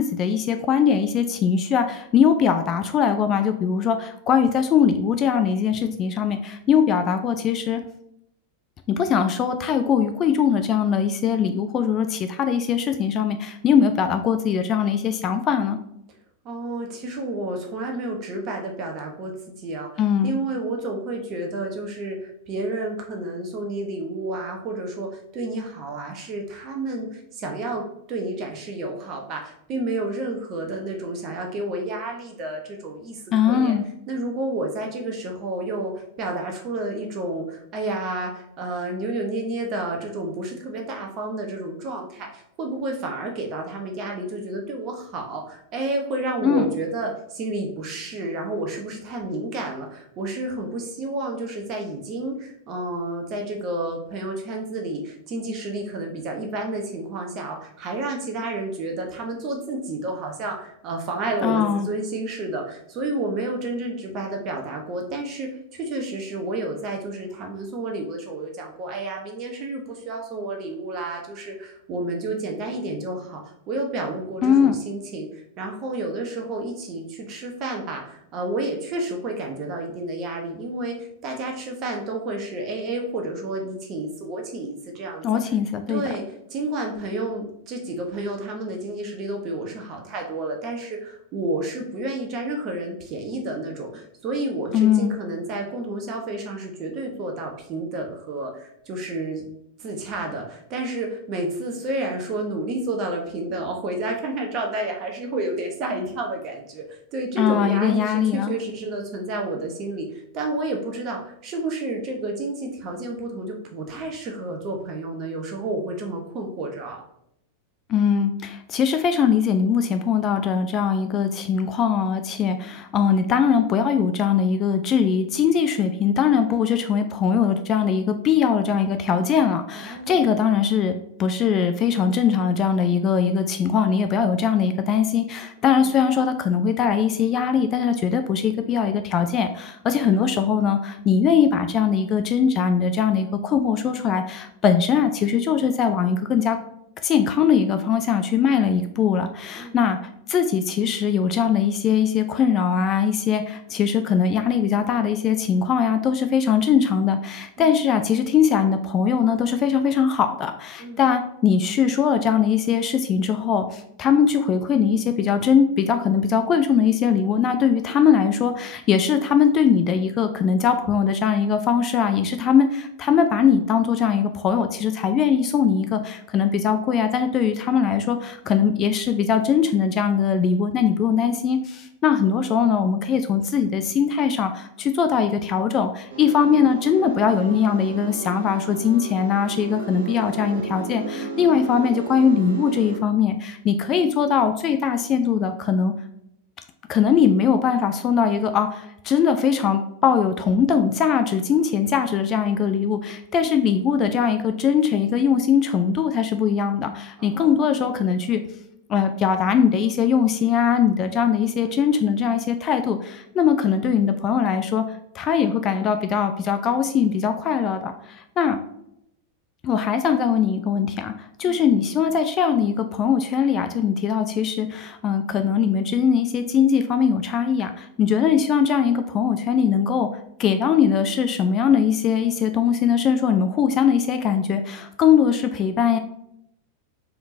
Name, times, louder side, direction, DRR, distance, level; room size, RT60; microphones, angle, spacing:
voice 1, 0.0-7.8 8.9-15.8 20.0-20.3 33.3-33.8 46.4-46.7 61.4-61.9 74.4-74.8 85.2-86.0 94.7-95.2 107.4-108.6 117.9-130.9 131.2-146.6 147.0-150.0 150.3-195.9 196.9-208.4 208.9-214.8 215.1-218.6 219.6-221.1 221.4-230.1 230.4-236.0, left 7 dB, 30° left, 8 dB, 0.4 m, -21 dB
voice 2, 16.4-19.9 20.2-33.8 34.1-75.3 75.6-85.2 85.9-99.4 99.8-117.0 129.7-130.3 135.8-136.0 140.1-140.3 149.5-149.8 157.6-157.8 160.8-161.1 182.1-182.4 186.2-186.6 191.5-191.7 203.4-203.6 207.2-207.9 211.2-211.9 221.4-221.6, right 2 dB, 35° right, 2 dB, 1.0 m, -30 dB
sound 1, 186.1-193.0, right 4 dB, 65° right, 0.6 m, -33 dB
4.4 x 3.7 x 2.7 m, 0.76 s
figure-of-eight pair, 90°, 0 cm